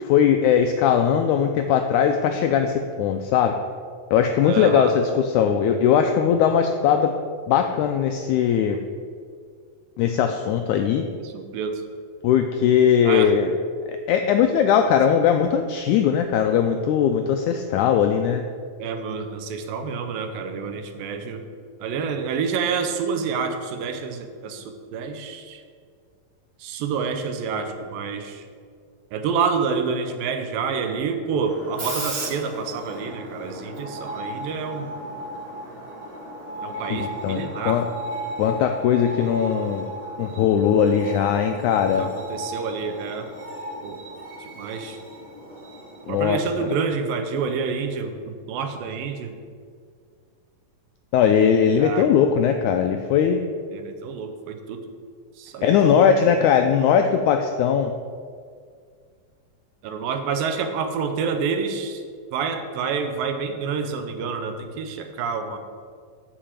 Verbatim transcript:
foi é, escalando há muito tempo atrás para chegar nesse ponto, sabe? Eu acho que é muito é. legal essa discussão. Eu, eu acho que eu vou dar uma estudada bacana nesse, nesse assunto aí. Surpresa. Porque ah. é, é muito legal, cara. É um lugar muito antigo, né, cara? Um lugar muito, muito ancestral ali, né? É, ancestral mesmo, né, cara? O Oriente Médio. Ali, ali já é sul asiático, sudeste, é sudeste, sudoeste asiático, mas é do lado dali do Oriente Médio já, e ali, pô, a Rota da Seda passava ali, né, cara? As Índias são, a Índia é um, é um país então, milenar. Quanta coisa que não, não rolou ali já, hein, cara? Já aconteceu ali, né? Pô, demais. O próprio Alexandre Grande invadiu ali a Índia, o norte da Índia. Não, ele, ele meteu louco, né, cara? Ele foi... Ele meteu louco, foi tudo. Sabe? É no norte, né, cara? No norte do Paquistão. É no norte, mas acho que a, a fronteira deles vai, vai, vai bem grande, se eu não me engano, né? Tem que checar uma...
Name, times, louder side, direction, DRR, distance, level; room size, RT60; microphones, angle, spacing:
voice 1, 0.0-3.6 4.1-7.1 7.5-8.8 10.0-11.0 12.2-13.5 13.9-18.4 36.9-37.9 38.4-39.8 40.2-42.1 46.1-46.4 51.1-53.4 55.6-57.9, left 8 dB, 85° left, 6 dB, 1.7 m, -20 dB
voice 2, 4.4-4.9 11.2-11.8 13.0-13.3 18.8-21.5 21.8-25.6 26.6-28.5 29.1-34.9 36.6-37.8 42.0-43.3 43.8-44.0 44.4-45.0 46.1-49.4 51.8-52.1 53.7-54.8 55.4-55.7 56.0-56.3 59.8-62.0 62.3-65.6, right 5 dB, 90° right, 7 dB, 2.6 m, -28 dB
Screech, 31.4-48.0, right 1 dB, 30° right, 1.2 m, -36 dB
10.0 x 4.7 x 7.3 m, 2.1 s
omnidirectional pair, 4.0 m